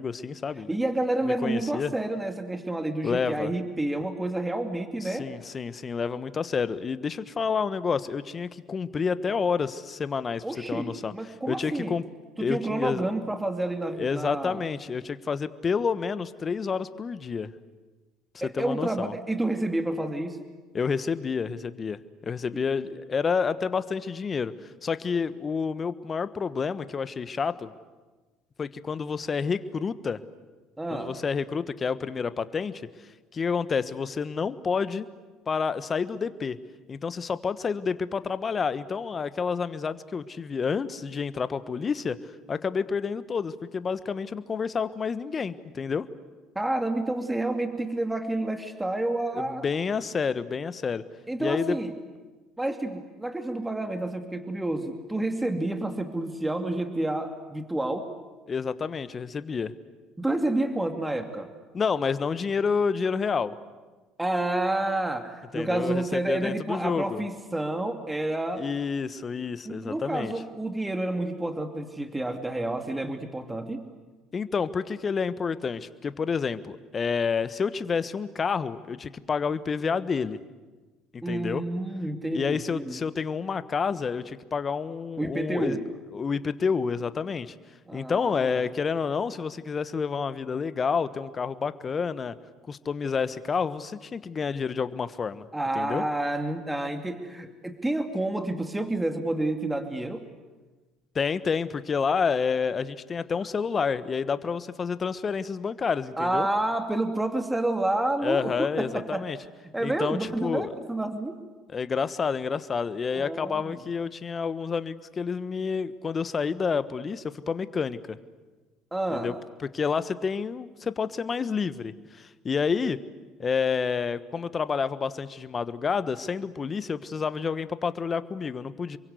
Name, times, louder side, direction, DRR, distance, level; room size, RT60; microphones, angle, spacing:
voice 1, 0.0-0.7 1.2-1.9 3.0-3.5 5.0-10.4 10.7-11.1 11.5-12.0 12.4-13.0 14.0-17.5 18.5-19.1 20.7-27.7 28.6-30.2 30.9-32.8 33.3-35.1 35.5-36.6 36.9-42.2 42.5-46.1 49.3-51.0 51.4-51.8 58.5-59.7 61.7-63.5 65.5-67.2 68.6-70.3 74.3-80.4 81.1-81.6 82.3-85.8 86.1-87.5 87.9-92.3 92.7-95.5 95.7-96.0 101.1-106.5 108.2-109.4 109.8-110.7 111.7-118.2 119.1-119.3 119.6-123.0 123.4-129.0, left 5 dB, 35° left, 13 dB, 1.2 m, -29 dB
voice 2, 0.7-5.3 10.4-11.9 12.4-14.6 18.4-20.4 30.8-31.2 46.5-49.7 51.3-51.9 52.6-58.1 60.2-61.5 64.2-68.6 69.6-73.9 81.2-83.0 85.2-85.9 87.9-88.6 95.5-100.3 106.2-109.2 109.7-111.4 113.1-113.6 118.9-119.4, right 1 dB, 10° right, 6 dB, 2.6 m, -29 dB
27.5 x 23.5 x 8.2 m, 1.3 s
hypercardioid pair, 65°, 0 cm